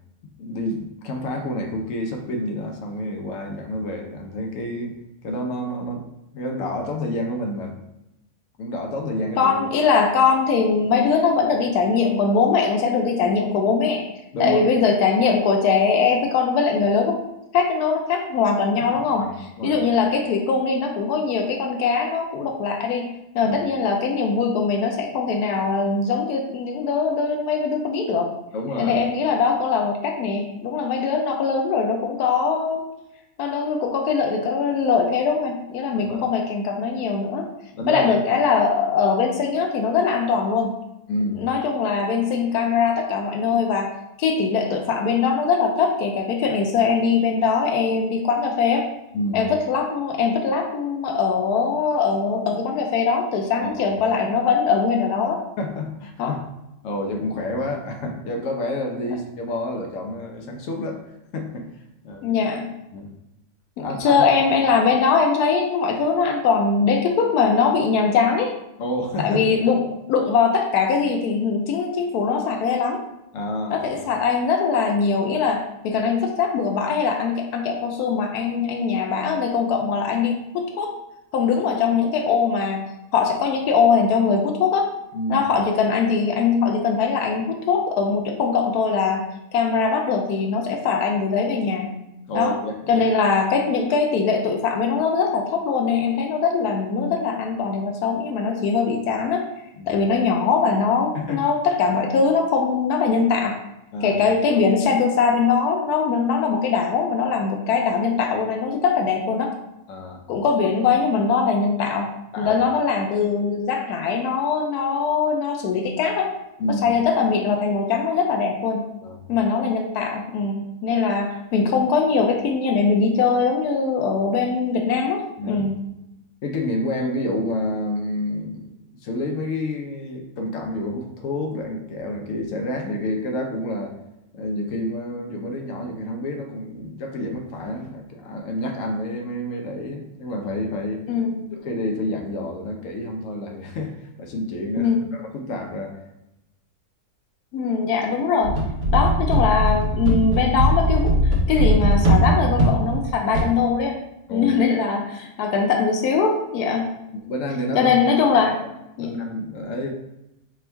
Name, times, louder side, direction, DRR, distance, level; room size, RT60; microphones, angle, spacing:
voice 1, 0.4-4.9 5.2-6.1 6.3-7.8 8.6-9.5 14.3-14.7 18.8-19.3 19.6-19.8 23.4-23.6 28.5-29.0 36.0-36.2 37.7-38.1 41.1-41.4 49.1-49.4 53.6-53.9 55.6-56.4 56.8-61.0 61.3-61.7 62.0-62.3 62.9-63.1 63.8-64.2 68.8-69.5 73.3-74.0 85.1-85.5 92.3-93.1 99.7-99.9 101.1-101.4 103.9-104.2 109.9-110.2 112.3-112.6 116.6-116.9 119.0-119.2 125.4-125.7 126.4-128.6 129.0-134.0 134.3-141.0 141.5-146.0 154.3-154.5 157.2-158.5 159.0-159.9, left 1 dB, 65° left, 3 dB, 0.9 m, -29 dB
voice 2, 9.4-14.1 14.4-17.2 17.5-19.3 19.6-23.1 23.3-28.3 28.8-32.8 33.4-37.5 37.9-40.7 41.4-43.9 44.2-48.9 49.3-55.4 56.2-56.3 59.0-59.1 62.2-62.7 63.8-68.5 69.2-69.8 70.1-73.0 73.7-80.9 81.3-82.8 83.1-84.9 85.3-89.2 89.5-91.9 92.3-92.5 92.9-99.4 99.9-103.6 104.0-109.5 110.3-112.1 112.4-116.3 116.8-118.9 119.3-125.2 125.5-125.8 141.1-141.5 144.8-145.1 147.5-148.6 148.9-154.0 154.3-156.9 157.7-158.6 159.0-159.1, left 5 dB, 85° left, 3 dB, 1.1 m, -21 dB
sound 1, 148.4-153.4, equal, 85° right, 1.3 m, -19 dB
3.5 x 2.2 x 4.3 m, 0.88 s
omnidirectional pair, 1.6 m